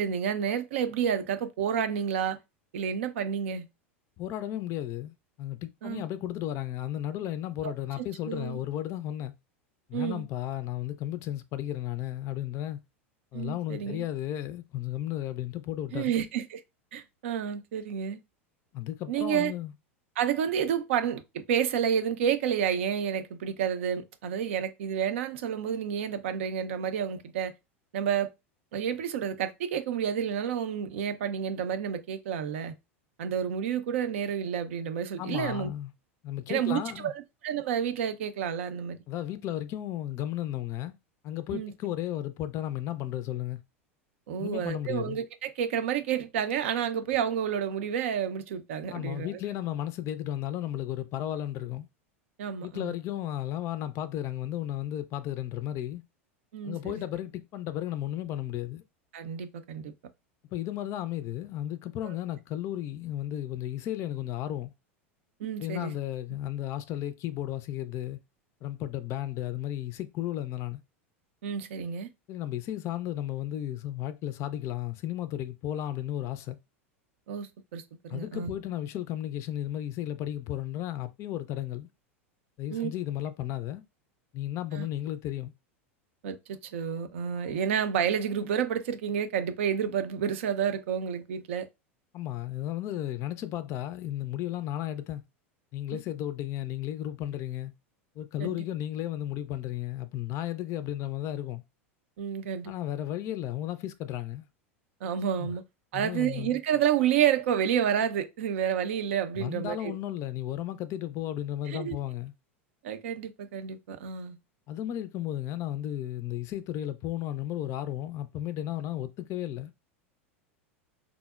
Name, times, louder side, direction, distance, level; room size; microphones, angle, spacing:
voice 1, 0.0-2.4 2.7-3.7 5.8-6.1 7.6-7.7 8.3-8.6 9.9-10.2 13.3-14.0 15.9-16.6 16.9-18.2 19.1-19.5 20.2-21.2 21.5-27.5 27.9-28.3 28.7-32.7 33.2-35.7 36.5-39.0 41.5-41.7 44.3-49.3 52.4-52.9 56.5-57.0 59.1-59.9 65.4-65.9 71.4-72.1 77.3-78.5 82.7-82.9 84.7-84.9 86.2-91.7 95.9-96.0 98.4-98.6 102.2-102.7 105.0-105.6 105.9-109.9 111.7-112.0 112.8-114.4, right 8 dB, 70° right, 0.5 m, -30 dB
voice 2, 4.2-9.3 9.9-12.8 13.3-16.1 18.7-19.7 35.2-35.9 36.2-37.1 39.1-40.9 41.2-43.6 44.4-45.2 48.9-51.9 52.6-56.0 56.6-58.8 60.5-64.7 65.6-68.2 68.6-70.8 72.3-76.6 78.1-81.9 82.6-83.8 84.3-85.5 92.1-95.2 95.7-97.7 98.2-101.6 102.7-104.5 105.4-105.5 105.9-106.5 109.4-112.3 114.7-119.7, left 12 dB, 40° left, 0.4 m, -34 dB
3.7 x 2.0 x 2.3 m
hypercardioid pair, 90°, 7 cm